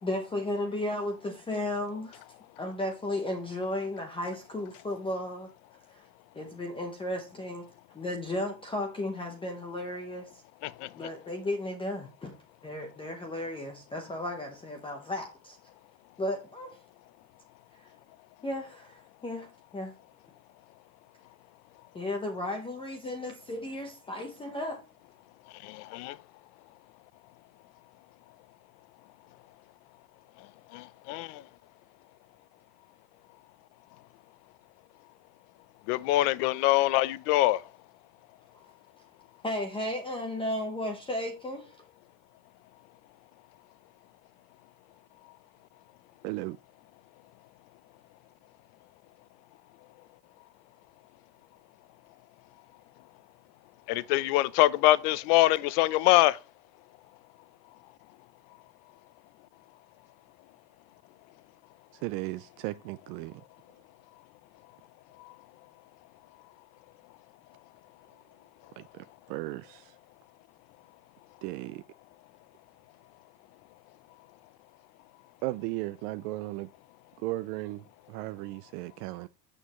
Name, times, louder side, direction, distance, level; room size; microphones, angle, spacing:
voice 1, 0.0-2.2 2.6-5.5 5.9-6.0 6.3-7.7 7.9-10.4 11.0-12.4 12.6-15.6 16.2-16.8 17.8-17.9 18.4-19.9 21.9-24.8 38.5-38.6 39.4-41.8, left 1 dB, 10° left, 0.7 m, -34 dB
voice 2, 25.6-26.2 30.7-31.4 35.9-37.6 53.9-56.4, left 17 dB, 70° left, 0.6 m, -24 dB
voice 3, 46.2-46.6 62.0-63.4 68.8-68.9 69.3-69.9 71.4-71.8 75.4-76.7 77.2-79.3, right 20 dB, 70° right, 0.5 m, -35 dB
7.5 x 6.6 x 3.0 m
cardioid pair, 155°, 48 cm